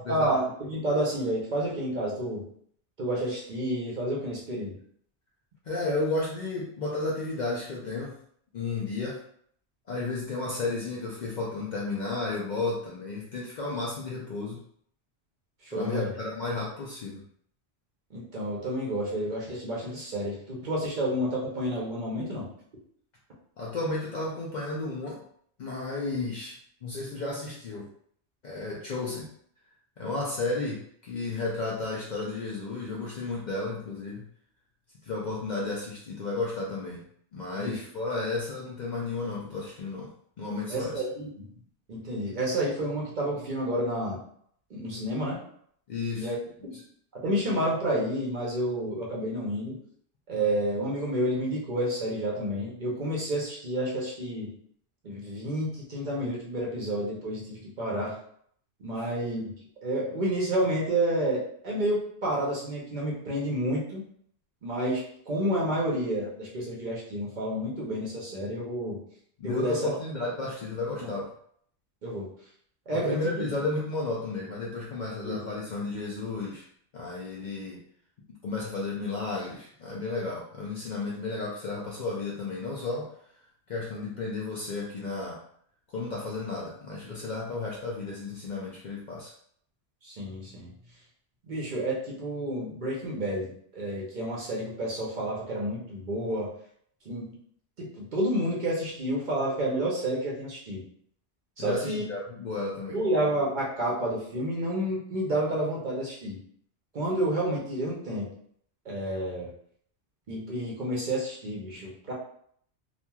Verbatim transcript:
Ah, Exato. o ditado assim, velho, tu faz o que em casa? Tu, tu gosta de assistir, fazer o que nesse período? É, eu gosto de botar as atividades que eu tenho em dia. Às vezes tem uma sériezinha que eu fiquei faltando terminar, aí eu boto também. Tento ficar o máximo de repouso para Show, me velho. recuperar o mais rápido possível. Então, eu também gosto, velho. Eu gosto de assistir bastante série. Tu, tu assiste alguma, tá acompanhando alguma no momento, não? Atualmente eu tava acompanhando uma, mas não sei se tu já assistiu. É Chosen. É uma série que retrata a história de Jesus. Eu gostei muito dela, inclusive. Se tiver a oportunidade de assistir, tu vai gostar também. Mas Ixi, fora essa, não tem mais nenhuma não que eu tô assistindo não. No momento só essa essa. aí, entendi. Essa aí foi uma que tava com filme agora na, no cinema, né? E Isso. aí, Isso. até me chamaram pra ir, mas eu, eu acabei não indo. É, um amigo meu, ele me indicou essa série já também. Eu comecei a assistir, acho que assisti vinte, trinta minutos do primeiro episódio, depois tive que parar. Mas é, o início realmente é, é meio parado, assim, né, que não me prende muito. Mas como a maioria das pessoas que já assistiram falam muito bem dessa série, eu vou, eu Dê vou outra dessa. oportunidade pra assistir, tu vai gostar. Eu vou. É, O primeiro tipo, episódio é muito monótono mesmo, mas depois começa as aparições de Jesus, aí ele começa a fazer os milagres, aí é bem legal. É um ensinamento bem legal que você leva pra sua vida também, não só questão de prender você aqui na quando não tá fazendo nada, mas que você leva para o resto da vida esses ensinamentos que ele passa. sim, sim. Bicho, é tipo Breaking Bad, é, que é uma série que o pessoal falava que era muito boa, que tipo, todo mundo que assistiu falava que era a melhor série que já tinha assistido. Já Só assisti, que cara. Boa ela eu também. olhava a capa do filme e não me dava aquela vontade de assistir. Quando eu realmente tirei um tempo é, e, e comecei a assistir, bicho, pra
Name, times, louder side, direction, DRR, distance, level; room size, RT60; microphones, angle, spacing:
voice 1, 0.1-2.4 3.0-4.8 15.6-16.1 18.1-22.5 37.6-37.8 40.7-41.5 41.9-44.2 44.7-45.4 46.1-46.4 46.6-46.8 47.1-49.8 50.3-54.5 55.0-58.2 58.8-59.5 59.8-64.0 64.6-69.0 69.4-69.9 71.0-71.1 72.0-72.3 72.9-73.2 75.2-75.4 90.0-90.7 91.5-96.5 97.1-97.3 97.8-100.8 101.6-102.0 102.9-106.4 106.9-108.3 108.8-109.5 110.3-112.1, right 1 dB, 50° right, -3 dB, 0.7 m, -30 dB
voice 2, 5.7-8.1 8.5-9.2 9.9-14.6 15.7-17.2 23.6-25.2 25.6-27.9 28.4-29.3 30.0-34.2 35.0-37.0 37.3-40.1 40.4-41.0 45.9-46.3 46.6-46.7 59.0-59.1 69.4-71.3 72.9-76.7 76.9-77.8 78.4-83.1 83.7-85.4 85.9-89.3 101.6-103.0, left 3 dB, 55° left, -3 dB, 0.5 m, -33 dB
3.0 x 2.4 x 2.2 m, 0.64 s
omnidirectional pair, 1.1 m